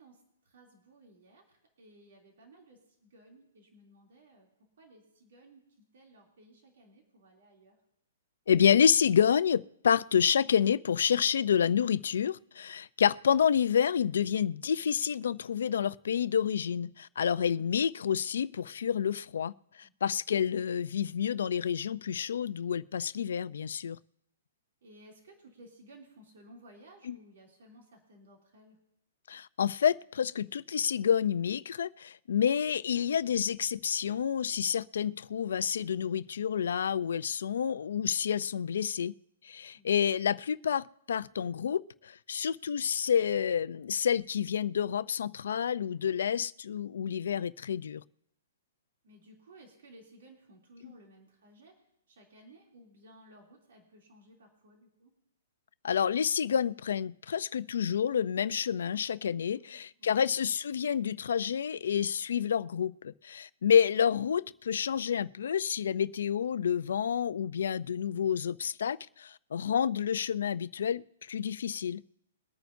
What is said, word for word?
dans Strasbourg hier et il y avait pas mal de cigognes et je me demandais euh, pourquoi les cigognes quittaient leur pays chaque année pour aller ailleurs. Eh bien, les cigognes partent chaque année pour chercher de la nourriture, car pendant l'hiver, il devient difficile d'en trouver dans leur pays d'origine. Alors, elles migrent aussi pour fuir le froid, parce qu'elles euh, vivent mieux dans les régions plus chaudes où elles passent l'hiver, bien sûr. Et est-ce que toutes les cigognes font ce long voyage ou il y a seulement certaines d'entre elles? En fait, presque toutes les cigognes migrent, mais il y a des exceptions si certaines trouvent assez de nourriture là où elles sont ou si elles sont blessées. Et la plupart partent en groupe, surtout ce- celles qui viennent d'Europe centrale ou de l'Est où, où l'hiver est très dur. Mais du coup, est-ce que les cigognes font toujours le même trajet chaque année ou bien leur route, elle peut changer parfois du coup? Alors, les cigognes prennent presque toujours le même chemin chaque année, car elles se souviennent du trajet et suivent leur groupe. Mais leur route peut changer un peu si la météo, le vent ou bien de nouveaux obstacles rendent le chemin habituel plus difficile.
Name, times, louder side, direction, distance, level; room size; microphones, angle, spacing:
voice 1, 0.0-7.8 17.4-17.6 19.8-19.9 24.8-28.8 32.4-32.7 39.7-39.9 49.0-55.1 59.5-60.1, right 1 dB, 60° right, 2.9 m, -57 dB
voice 2, 8.5-24.0 27.1-27.2 29.3-39.1 39.4-48.0 50.8-50.9 55.8-72.0, left 8 dB, 75° left, 0.5 m, -29 dB
23.0 x 9.3 x 2.7 m
hypercardioid pair, 170°, 0 cm